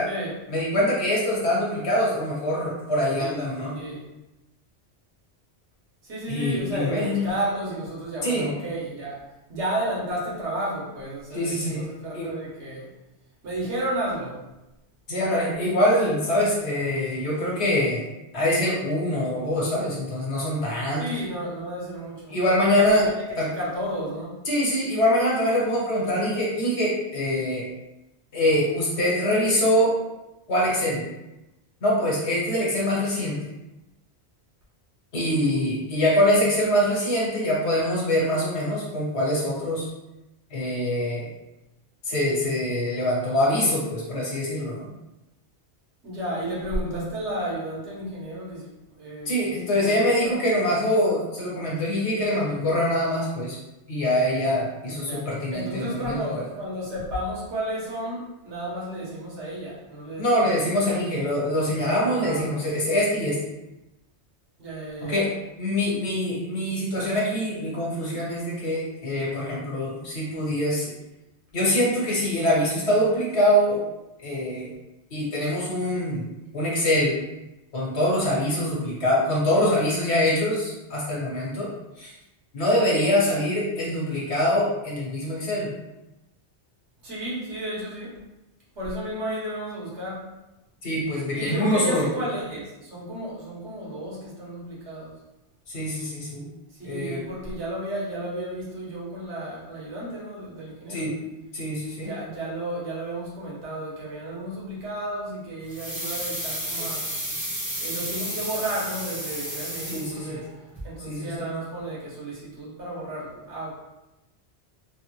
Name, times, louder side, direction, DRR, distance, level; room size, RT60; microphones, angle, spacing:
voice 1, 0.5-3.8 6.3-7.3 8.2-8.5 11.3-11.8 12.1-12.3 15.1-18.0 18.3-21.1 22.3-23.1 23.4-23.5 24.5-27.6 28.3-29.9 30.5-31.0 31.8-33.4 35.1-39.9 40.5-41.3 42.0-44.9 46.8-46.9 49.3-53.6 53.9-56.4 60.2-63.4 65.0-65.3 65.6-70.9 71.5-73.8 74.2-74.7 75.1-76.2 76.5-77.1 77.7-81.7 82.0-82.1 82.5-85.7 90.8-92.0 95.7-96.5 96.8-97.2 100.9-101.1 101.5-102.1 109.9-110.4 111.0-111.5, left 1 dB, 70° left, -5 dB, 1.3 m, -24 dB
voice 2, 6.0-9.2 9.5-12.9 13.4-14.4 21.0-22.4 22.9-23.1 23.4-24.3 46.0-48.7 49.0-50.4 54.8-61.0 62.1-62.9 64.6-65.2 87.0-88.1 88.7-90.2 91.3-95.1 96.8-101.1 102.0-107.1 107.8-110.5 110.8-113.7, right 1 dB, 85° right, -6 dB, 1.4 m, -32 dB
sound 1, 105.7-110.5 110.8-110.9, equal, ahead, 1.0 m, -32 dB
3.4 x 2.1 x 3.0 m, 0.97 s
omnidirectional pair, 1.1 m